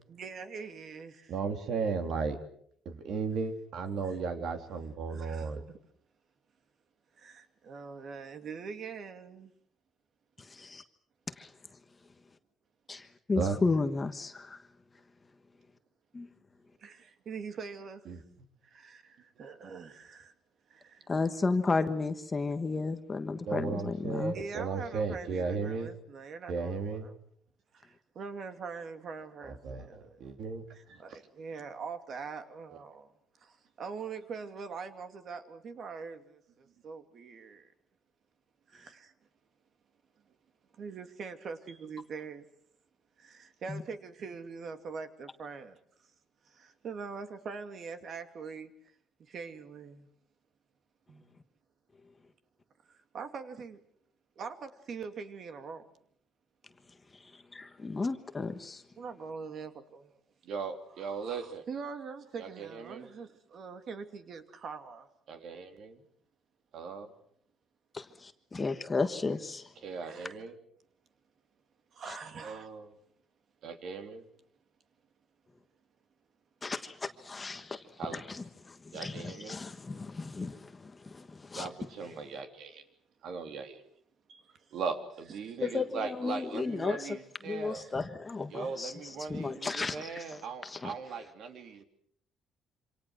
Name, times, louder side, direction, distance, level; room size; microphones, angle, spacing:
voice 1, 0.1-1.3 5.1-5.8 7.2-9.5 16.8-18.0 18.6-20.3 20.7-21.1 24.3-27.2 27.7-30.2 30.7-33.1 33.4-37.7 38.7-39.1 40.7-42.5 43.2-45.8 46.5-48.7 49.2-50.1 51.1-51.2 52.9-53.8 54.4-55.9 59.0-60.2 61.0-65.1 70.0-70.4 71.9-72.7 84.3-84.7 85.4-85.6 87.7-87.9 89.1-89.2 91.7-91.8, right 5 dB, 40° right, 2.4 m, -43 dB
voice 2, 1.3-2.4 2.8-5.6 13.3-13.6 16.8-16.9 18.1-18.2 23.5-25.9 26.5-27.1 29.4-31.2 32.7-32.8 60.4-61.6 62.4-63.1 65.3-66.0 66.7-67.1 69.8-70.6 72.4-72.9 73.6-74.2 78.0-78.2 78.9-79.6 81.6-82.8 83.2-83.8 84.7-87.9 88.5-91.8, right 5 dB, 55° right, 3.2 m, -37 dB
voice 3, 10.4-10.8 11.3-11.5 12.9-14.6 16.1-16.3 21.1-24.3 43.7-43.8 57.1-58.8 67.9-69.7 72.1-72.2 76.6-81.7 85.6-87.2 87.4-90.9, left 3 dB, 15° left, 1.4 m, -34 dB
27.5 x 26.5 x 6.3 m
cardioid pair, 170°, 0 cm